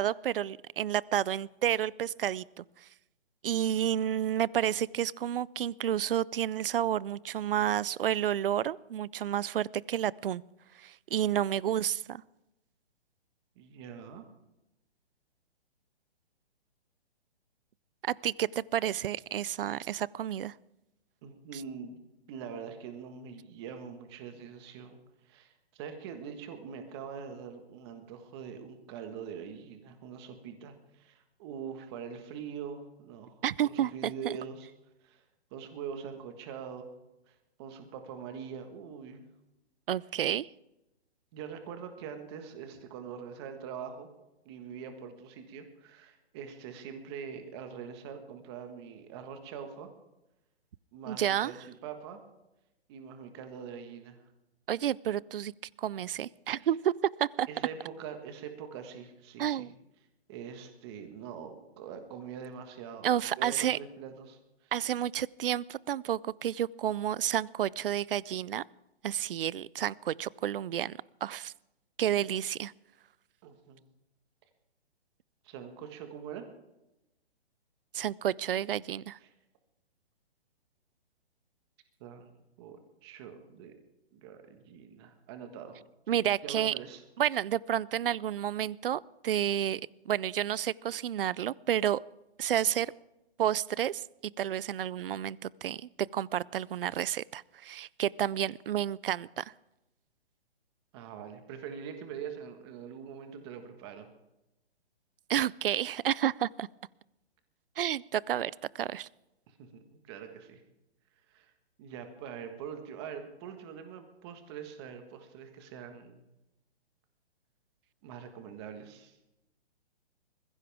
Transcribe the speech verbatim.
pero enlatado entero el pescadito. Y me parece que es como que incluso tiene el sabor mucho más, o el olor mucho más fuerte que el atún. Y no me gusta. Ya. ¿A ti qué te parece esa, esa comida? Mm, La verdad es que no me llama mucho la atención. ¿Sabes qué? De hecho, me acaba de dar un antojo de un caldo de gallina, una sopita. Uf, para el frío, no, con sus fideos, con sus huevos sancochados, con su papa María. Uy, Ok. yo recuerdo que antes, este, cuando regresaba del trabajo y vivía por tu sitio, este, siempre al regresar compraba mi arroz chaufa, más mi ¿Ya? salchipapa y más mi caldo de gallina. Oye, pero tú sí que comes, ¿eh? Esa época, esa época sí, sí, sí. Este, no, co- comía demasiado. Uf, Dos o tres hace, platos. hace mucho tiempo tampoco que yo como sancocho de gallina, así el sancocho colombiano. Uf, qué delicia. Ujú. ¿Sancocho cómo era? Sancocho de gallina. Sancocho de gallina. Anotado. Mira Ya me lo que, des. bueno, de pronto en algún momento te, bueno, yo no sé cocinarlo, pero sé hacer postres y tal vez en algún momento te, te comparta alguna receta que también me encanta. Ah, vale. Preferiría que me digas en, en algún momento te lo preparo. Ok, toca ver, toca ver. Claro que sí. Ya, a ver, por último, a ver, por último tema, postres, a ver, postres que sean más recomendables.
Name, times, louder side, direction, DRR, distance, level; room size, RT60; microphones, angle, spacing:
voice 1, 0.0-2.6 3.4-10.4 10.8-12.2 18.0-20.5 33.4-33.9 34.2-34.4 39.9-40.5 51.1-51.5 54.7-55.5 55.8-56.9 57.2-57.5 59.4-59.7 63.0-63.8 64.7-68.6 69.0-71.5 72.0-72.7 77.9-79.2 86.1-86.7 87.2-89.8 90.1-92.0 92.4-92.9 93.4-94.0 94.4-99.5 105.3-106.7 107.8-109.1, right 10 dB, 55° right, 24 dB, 0.5 m, -30 dB
voice 2, 13.5-14.3 21.2-22.0 22.3-25.0 25.2-34.7 35.0-35.2 35.5-36.9 37.3-39.2 41.3-44.1 44.4-49.9 50.9-52.2 52.9-54.2 56.6-56.7 57.5-59.7 60.3-63.1 63.4-64.7 73.4-73.8 75.4-76.5 79.2-79.3 82.0-82.3 82.6-83.7 84.1-85.8 86.4-87.0 100.9-104.1 109.5-110.6 111.3-111.5 111.8-116.2 118.0-119.2, right 7 dB, 25° right, 7 dB, 1.6 m, -43 dB
21.5 x 15.5 x 3.5 m, 0.95 s
hypercardioid pair, 160°, 33 cm